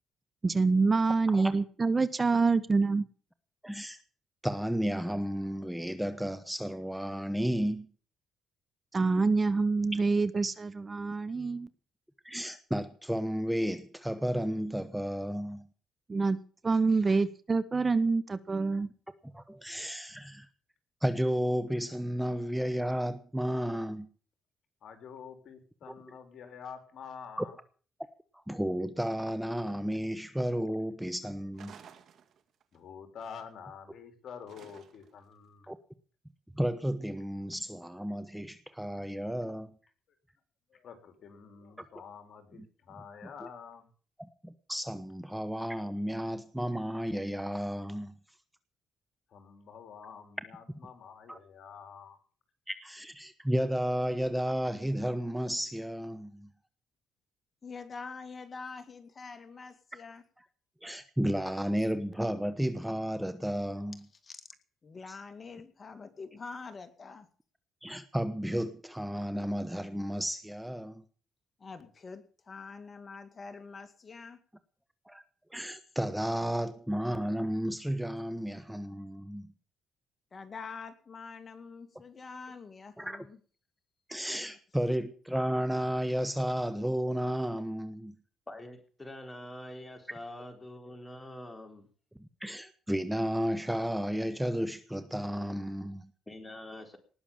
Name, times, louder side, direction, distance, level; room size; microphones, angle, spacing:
voice 1, 0.4-3.1 8.9-11.7 16.1-16.4 16.6-18.9, right 4 dB, 30° right, 0.9 m, -26 dB
voice 2, 3.6-4.0 4.4-7.9 12.2-15.7 18.7-18.8 19.2-20.5 21.0-24.1 25.9-26.0 27.4-27.5 28.3-31.8 35.7-35.8 36.5-39.7 42.6-42.7 44.2-48.2 51.3-51.4 52.7-56.5 60.8-64.0 65.1-65.2 67.8-71.0 75.1-75.2 75.5-79.5 83.0-83.2 84.1-88.1 92.2-96.1, equal, 5° right, 1.1 m, -33 dB
voice 3, 24.8-27.6 32.7-35.7 40.7-43.9 49.3-52.2, left 6 dB, 65° left, 4.0 m, -48 dB
sound 1, 31.5-32.8 34.5-35.2, right 8 dB, 65° right, 1.8 m, -54 dB
voice 4, 57.6-60.2 64.2-64.4 64.8-67.3 71.6-74.4 80.3-83.4, left 4 dB, 35° left, 2.3 m, -45 dB
voice 5, 88.5-91.9 96.3-97.0, left 1 dB, 15° left, 4.0 m, -45 dB
19.0 x 7.0 x 8.7 m
cardioid pair, 90°, 0 cm